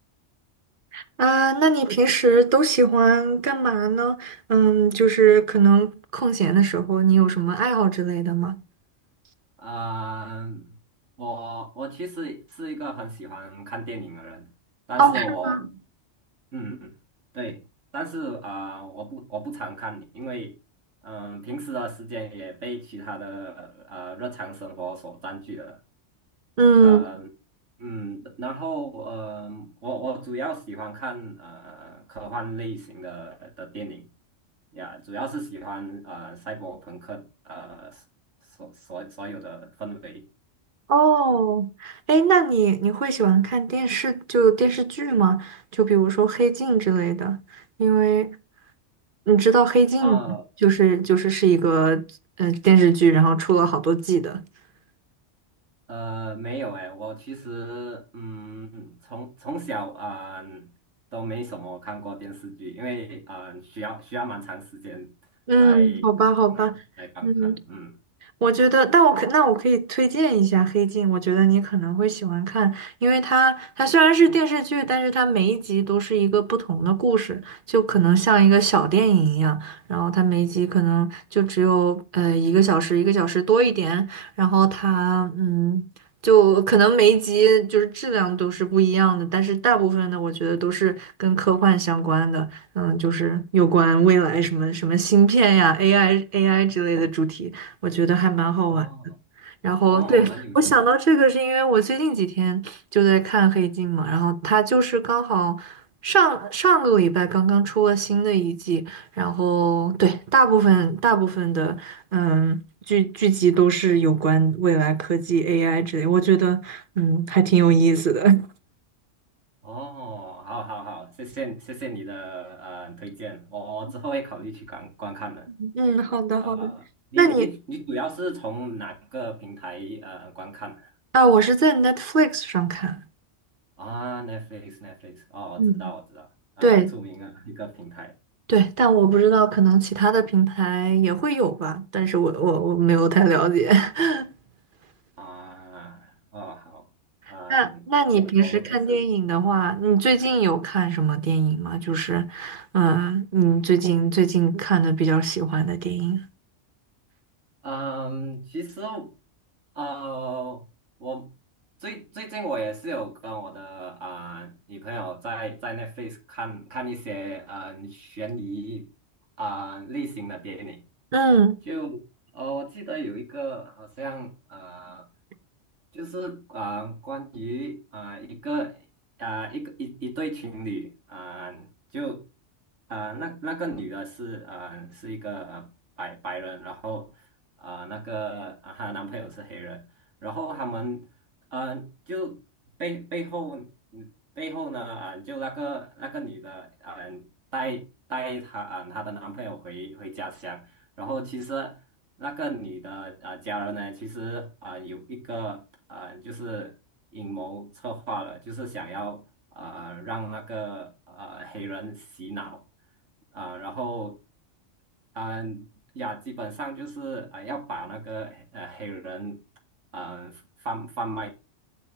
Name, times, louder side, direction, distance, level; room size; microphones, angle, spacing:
voice 1, 0.9-8.6 15.0-15.6 26.6-27.0 40.9-47.4 47.8-48.4 49.3-50.2 50.6-52.0 52.4-54.4 65.5-66.8 67.2-67.6 68.4-85.9 86.2-98.9 99.4-105.7 106.0-112.6 112.9-118.5 125.6-126.7 127.2-127.5 131.1-133.0 135.6-135.7 136.6-136.9 138.5-144.3 147.5-156.3 171.1-171.6, right 6 dB, 50° right, 0.9 m, -20 dB
voice 2, 9.6-10.8 11.2-14.5 14.9-15.6 16.5-17.0 17.3-17.6 17.9-20.5 21.0-25.8 26.8-27.3 27.8-34.1 34.7-38.0 38.5-40.3 41.3-41.4 50.0-50.4 55.9-60.7 61.1-65.1 65.6-66.1 66.5-66.7 67.0-68.0 98.7-99.2 99.9-100.9 119.6-125.5 126.4-126.8 127.1-130.9 133.8-136.3 136.6-138.2 145.2-146.8 147.3-149.1 157.6-159.1 159.8-160.7 161.0-161.3 161.8-168.9 169.4-170.8 171.7-172.0 172.3-175.1 175.9-178.8 179.2-182.2 182.9-185.7 186.0-187.3 187.6-189.9 190.2-191.1 191.5-192.4 192.8-193.7 193.9-194.1 194.4-201.8 202.2-205.6 205.9-206.8 207.1-209.2 209.6-212.6 213.3-214.2 215.1-215.7 215.9-219.4 219.9-221.3, right 3 dB, 80° right, 2.4 m, -35 dB
8.1 x 7.6 x 3.9 m
omnidirectional pair, 1.2 m